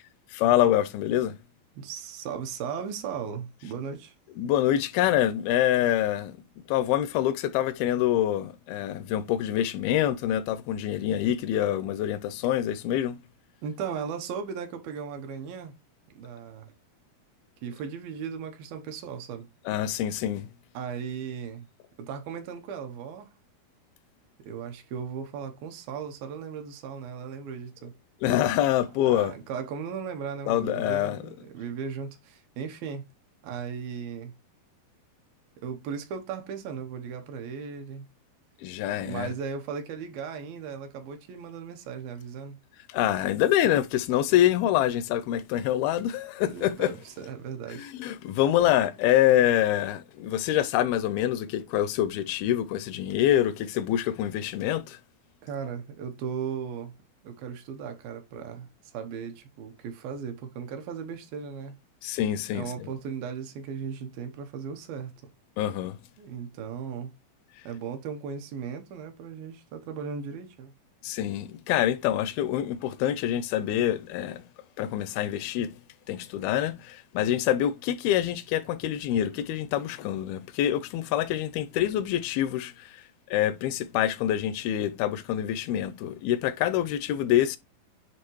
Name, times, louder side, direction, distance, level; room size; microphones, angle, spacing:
voice 1, 0.3-1.4 4.4-6.4 6.7-13.2 19.7-20.5 28.2-29.3 30.5-31.2 38.6-39.3 42.9-46.9 47.7-55.0 62.0-62.9 65.6-66.0 71.0-74.4 74.8-75.7 76.1-83.0 83.3-87.6, left 12 dB, 90° left, 2.5 m, -26 dB
voice 2, 1.8-4.1 13.6-15.7 16.1-16.7 17.6-19.5 20.7-21.7 22.0-23.3 24.4-27.9 29.0-33.1 33.4-34.3 35.6-38.1 39.0-42.6 46.4-47.9 55.4-56.9 57.2-61.8 62.5-65.1 66.2-67.1 67.6-70.7, right 6 dB, 80° right, 2.8 m, -37 dB
9.8 x 3.5 x 3.1 m
omnidirectional pair, 4.3 m